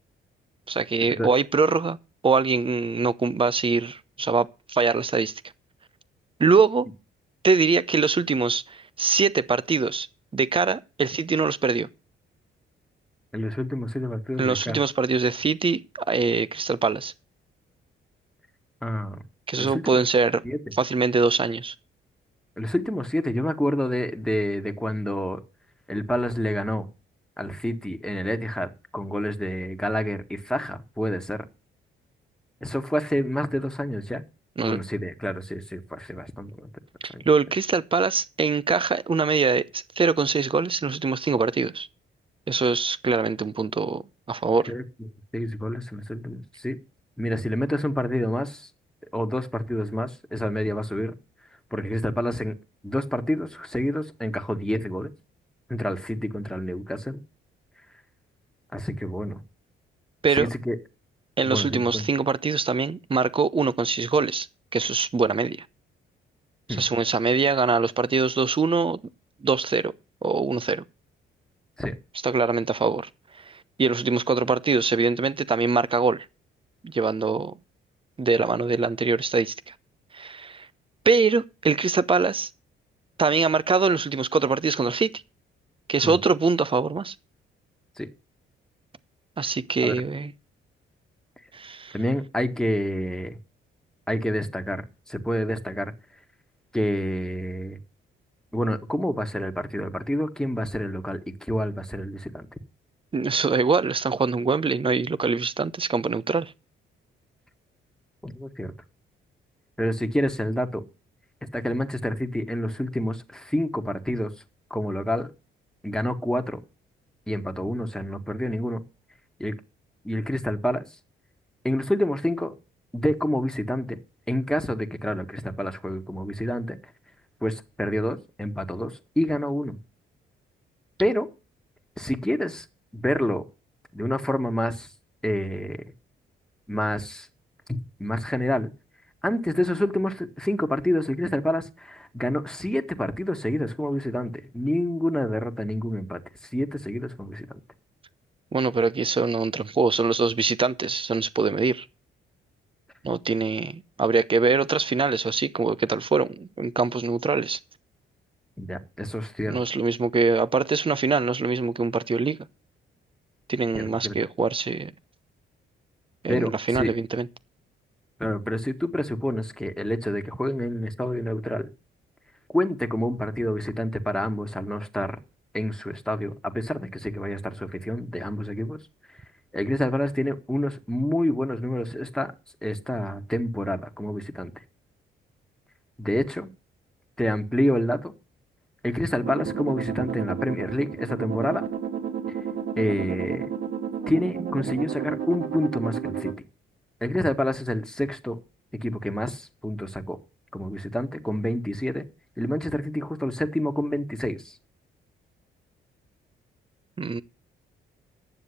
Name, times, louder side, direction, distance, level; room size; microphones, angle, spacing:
voice 1, 0.7-2.0 2.2-5.4 6.4-6.9 7.4-10.1 10.3-11.9 14.4-17.1 19.5-20.4 20.7-21.7 34.6-34.8 37.0-41.9 42.5-44.0 44.3-44.7 60.2-60.5 61.4-64.5 64.7-65.7 66.7-69.0 69.4-69.9 70.2-70.8 72.2-73.1 73.4-76.3 76.8-77.5 78.2-79.7 80.1-80.7 81.0-82.5 83.2-85.1 85.9-87.1 89.4-90.3 91.5-91.9 103.1-106.5 148.5-151.9 153.0-157.6 159.5-162.4 163.5-164.9 166.2-167.3 207.0-207.2, right 4 dB, 25° right, 0.8 m, -23 dB
voice 2, 13.3-14.8 18.8-19.2 19.6-19.9 20.4-20.6 22.6-25.4 25.9-26.9 27.4-31.4 32.6-34.2 34.6-36.7 37.1-37.2 44.7-44.8 45.3-46.8 47.2-48.7 49.1-51.1 51.7-52.5 52.8-55.1 55.7-57.2 58.7-59.4 60.3-60.8 61.4-62.0 66.7-66.8 71.8-71.9 86.0-86.2 88.0-88.1 89.8-89.9 91.9-93.4 94.1-95.9 96.7-97.8 98.5-102.6 108.2-108.7 109.8-110.8 111.5-114.3 114.7-115.3 115.8-116.6 117.3-118.8 119.4-119.5 120.0-120.8 121.6-122.5 122.9-124.0 124.3-126.8 127.4-129.8 131.0-131.3 132.0-132.7 132.9-133.4 133.9-134.9 135.2-135.8 136.7-137.3 137.7-138.7 139.2-147.6 158.6-159.6 163.7-164.1 166.3-166.9 168.2-171.7 172.5-175.2 175.5-178.8 179.5-182.3 182.6-184.5 186.0-186.5 187.2-188.1 188.8-191.7 192.8-193.5 194.1-196.3 197.0-198.4 198.8-200.2 200.5-202.0 202.4-204.6, equal, 5° left, 1.6 m, -28 dB
sound 1, 189.2-196.3, right 8 dB, 60° right, 2.6 m, -31 dB
9.9 x 7.2 x 8.3 m
cardioid pair, 90°, 20 cm